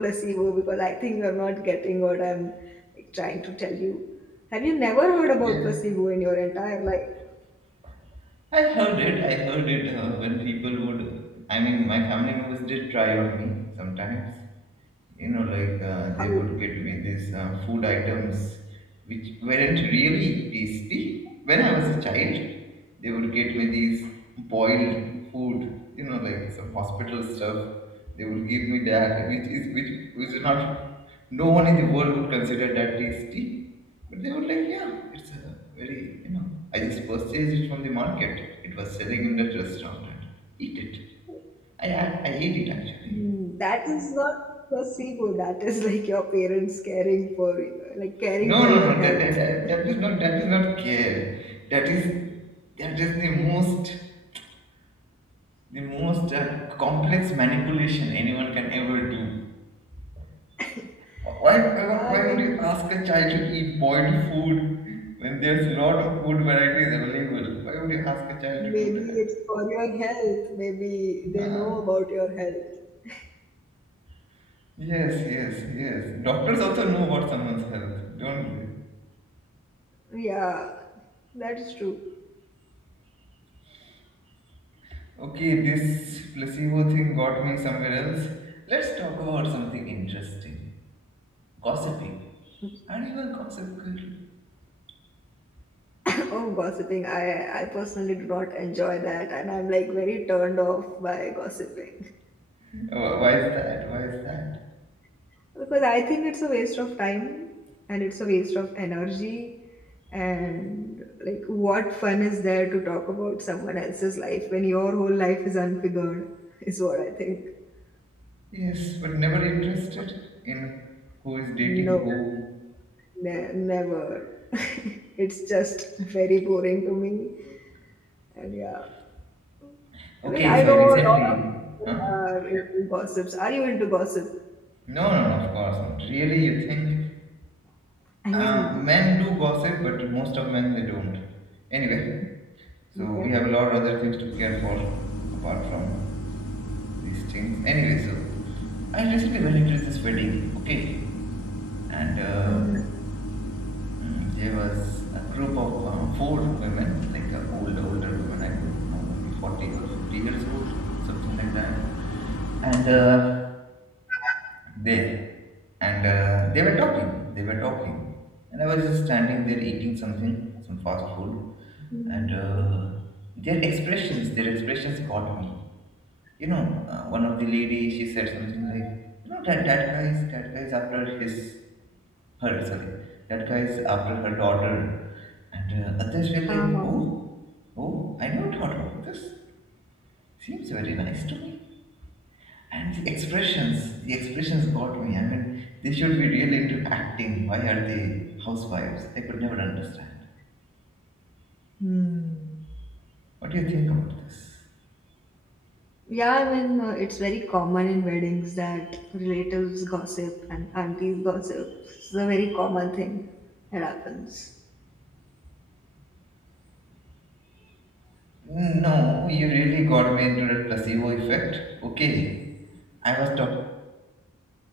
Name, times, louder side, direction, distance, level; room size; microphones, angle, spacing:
voice 1, 0.0-2.5 3.1-4.0 4.5-7.1 16.2-16.5 41.3-41.4 43.1-44.4 44.7-49.2 60.6-60.8 61.3-61.4 61.8-62.7 68.6-72.6 73.0-73.3 80.1-80.7 81.3-82.0 92.6-92.7 96.1-102.1 105.6-107.5 107.9-109.5 110.1-116.2 116.7-117.4 121.6-122.2 123.2-124.3 124.5-127.6 128.4-128.9 129.6-129.8 130.2-131.4 131.8-134.3 138.2-138.8 143.0-143.3 152.4-152.8 164.1-164.3 171.9-172.7 177.9-178.0 178.6-178.9 186.5-187.0 201.8-202.7 206.1-208.9 209.1-213.2 213.7-214.5, equal, 5° left, 2.0 m, -26 dB
voice 2, 8.5-11.2 11.5-14.3 15.2-18.6 19.0-21.2 21.4-22.5 23.0-24.1 24.4-25.1 25.3-27.7 28.1-30.8 31.3-33.5 34.1-40.2 40.6-40.9 41.8-43.2 48.4-52.4 52.8-54.0 55.7-59.4 60.2-60.3 61.2-68.9 71.2-71.9 74.8-78.7 84.9-88.4 88.7-90.6 91.6-92.2 92.9-94.2 102.7-104.5 118.5-120.8 121.2-122.4 129.9-131.4 131.8-132.1 134.9-137.1 138.3-141.2 141.7-142.2 143.0-145.0 145.3-146.0 147.0-148.4 148.9-151.0 151.9-152.7 154.0-160.8 161.1-162.3 162.6-163.5 164.8-165.2 165.8-168.1 168.5-171.4 171.8-172.9 173.4-175.6 176.4-179.0 179.2-181.4 182.4-183.0 183.3-187.2 187.7-189.3 190.4-191.5 192.5-200.1 203.4-204.4 218.4-222.4 223.0-223.5, right 1 dB, 30° right, 4.9 m, -25 dB
sound 1, 144.3-163.1, equal, 85° left, 2.5 m, -31 dB
26.0 x 16.0 x 9.3 m
head